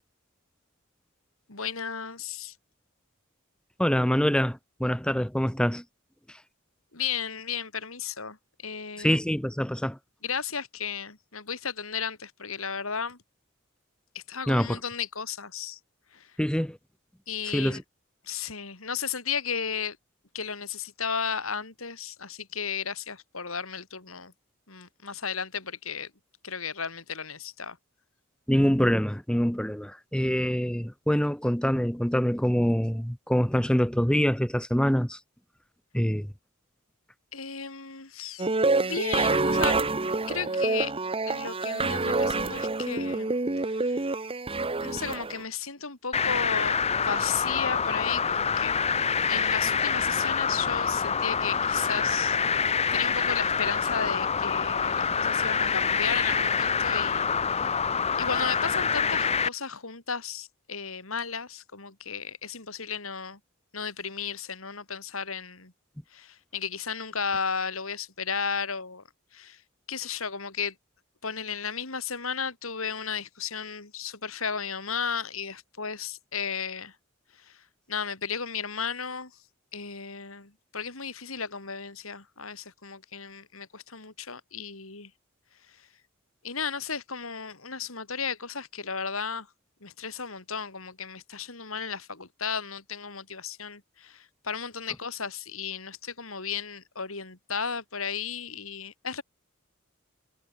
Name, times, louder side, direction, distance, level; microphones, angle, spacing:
voice 1, 1.5-2.6 6.9-9.2 10.2-13.2 14.1-15.8 16.1-16.4 17.3-17.8 18.2-20.0 20.3-24.3 24.7-26.1 26.4-27.8 37.3-39.8 40.3-40.9 41.3-43.3 43.6-44.1 44.8-48.8 49.3-52.4 52.9-57.7 58.2-63.4 63.7-65.7 66.1-69.0 69.3-69.6 69.9-70.8 71.2-77.0 77.3-79.3 79.7-85.1 85.7-85.9 86.4-89.5 89.8-99.2, left 6 dB, 75° left, 4.0 m, -34 dB
voice 2, 3.8-5.8 9.0-10.0 14.5-14.8 16.4-16.8 17.5-17.8 28.5-35.2 35.9-36.3, equal, 5° left, 1.3 m, -25 dB
sound 1, 38.4-45.4, right 3 dB, 25° right, 1.3 m, -27 dB
sound 2, 46.1-59.5, left 6 dB, 30° left, 0.9 m, -26 dB
head